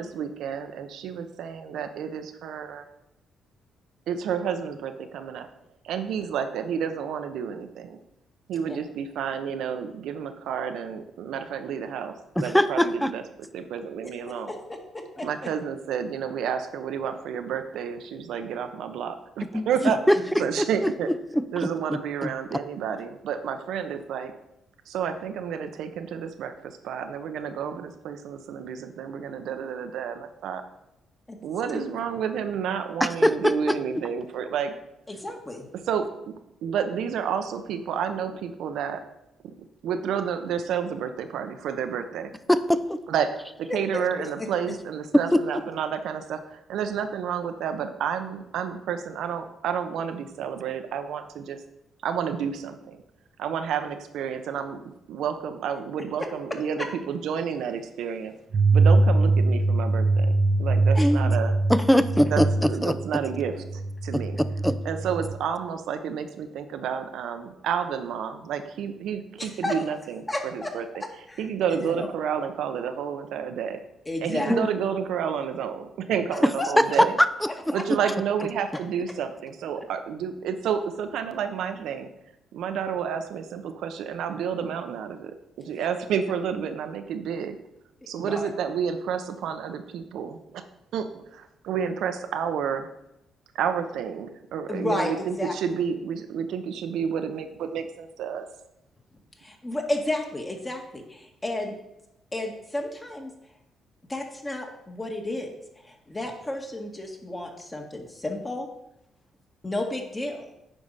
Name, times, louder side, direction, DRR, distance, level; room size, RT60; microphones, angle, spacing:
voice 1, 0.0-2.8 4.1-5.5 5.8-8.0 8.5-13.2 13.5-14.5 15.2-20.0 20.4-21.1 21.5-24.3 24.9-30.6 31.4-34.7 35.9-36.3 36.6-39.0 39.8-42.3 43.1-43.3 43.6-51.6 52.0-53.0 53.4-54.8 55.1-58.3 58.7-61.6 62.2-64.4 64.8-70.8 71.4-73.8 74.2-77.2 77.7-82.1 82.5-87.5 88.1-90.6 90.9-92.9 93.5-98.4, right 7 dB, 80° right, 8 dB, 0.9 m, -30 dB
voice 2, 12.4-13.1 19.5-19.7 20.1-20.2 20.6-20.9 21.3-21.4 21.9-22.6 33.2-33.8 42.5-42.8 45.3-45.4 61.0-61.2 61.7-63.0 64.1-64.8 74.5-74.7 76.4-76.5 76.8-77.1 77.4-77.7, equal, 5° left, 12 dB, 0.6 m, -22 dB
voice 3, 14.5-15.3 31.3-31.4 31.7-31.8 35.1-35.7 43.7-44.0 60.9-61.1 65.0-65.1 69.4-69.7 70.3-70.7 71.3-71.4 71.7-72.1 74.1-74.5 76.3-76.7 77.7-77.8 85.8-85.9 88.1-88.5 94.7-95.6 99.4-101.8 102.3-103.3 104.1-105.5 105.8-108.7 109.6-110.5, left 1 dB, 20° left, 2 dB, 1.8 m, -32 dB
sound 1, 58.5-65.3, right 2 dB, 50° right, 1.0 m, -23 dB
9.1 x 4.9 x 5.6 m, 0.86 s
cardioid pair, 90°, 0 cm